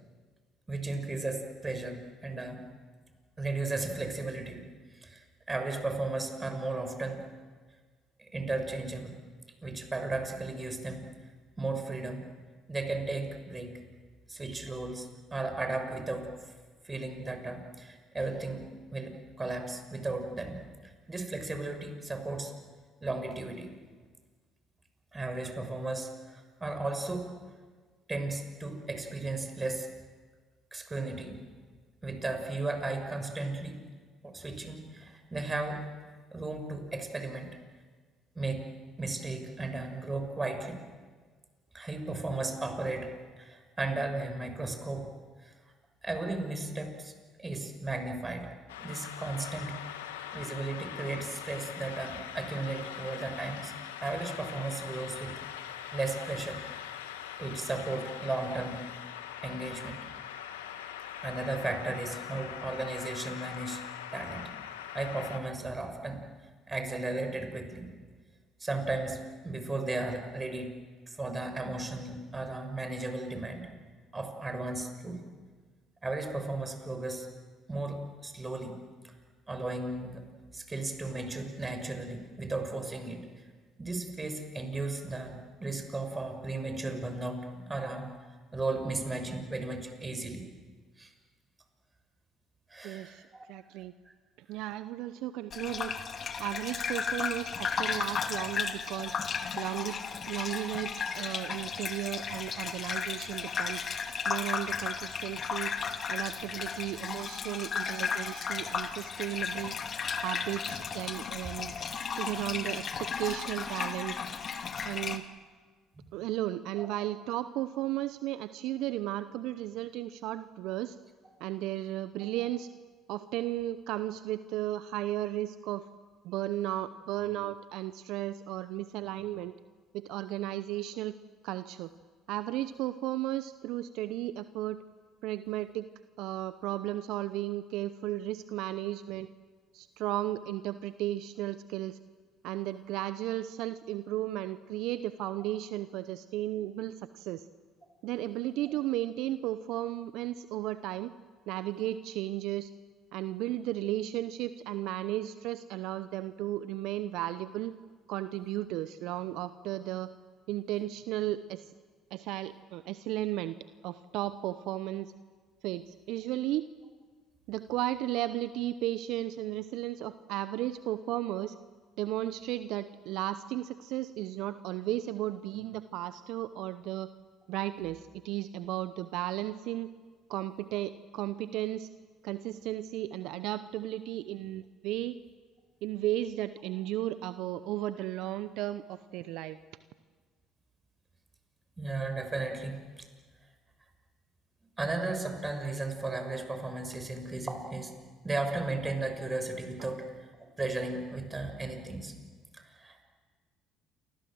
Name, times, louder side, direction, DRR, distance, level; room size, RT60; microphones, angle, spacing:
voice 1, 0.7-2.6 3.4-4.6 5.0-7.2 8.2-9.2 9.6-11.1 11.6-12.3 12.7-13.7 14.3-16.3 16.8-22.5 23.0-23.7 25.1-27.3 28.1-29.9 30.7-31.4 32.0-33.8 34.2-35.9 36.3-37.6 38.3-40.8 41.7-45.5 46.0-47.1 47.4-48.5 48.8-49.8 50.3-53.7 54.0-55.4 55.9-56.6 57.4-58.8 59.4-60.0 61.2-63.8 64.1-64.5 64.9-66.2 66.7-67.9 68.6-70.7 71.1-73.7 74.1-75.2 76.0-77.3 77.7-78.8 79.0-79.1 79.5-80.2 80.5-83.4 83.8-88.1 88.5-90.4 91.0-91.1 92.7-93.5 103.2-103.3 112.4-112.5 116.8-116.9 122.2-122.4 191.8-193.0 194.7-197.9 198.2-200.1 200.4-202.1 202.5-203.0, right 2 dB, 25° right, 5 dB, 6.6 m, -35 dB
sound 1, 48.7-65.4, left 10 dB, 85° left, 1.5 m, -42 dB
voice 2, 92.8-93.2 93.5-93.9 94.5-95.9 96.4-99.1 99.6-100.0 100.3-103.8 104.3-105.7 106.1-109.8 110.2-111.7 112.2-114.2 114.8-115.3 116.1-121.0 121.4-122.7 123.1-125.8 126.2-129.5 129.9-131.1 131.4-131.9 132.3-134.8 135.2-135.8 136.2-139.3 139.7-142.0 142.4-147.5 148.0-151.1 151.5-152.7 153.1-157.7 158.1-160.1 160.5-161.6 162.1-163.6 163.8-165.1 165.6-166.7 167.5-171.5 172.0-177.1 177.5-179.9 180.3-181.9 182.2-185.1 185.8-189.6 199.8-199.9, right 14 dB, 70° right, 13 dB, 0.8 m, -34 dB
Gurgling / Bathtub (filling or washing), 95.5-115.2, left 6 dB, 45° left, 2.3 m, -34 dB
28.5 x 25.5 x 7.9 m, 1.5 s
hypercardioid pair, 60°, 0 cm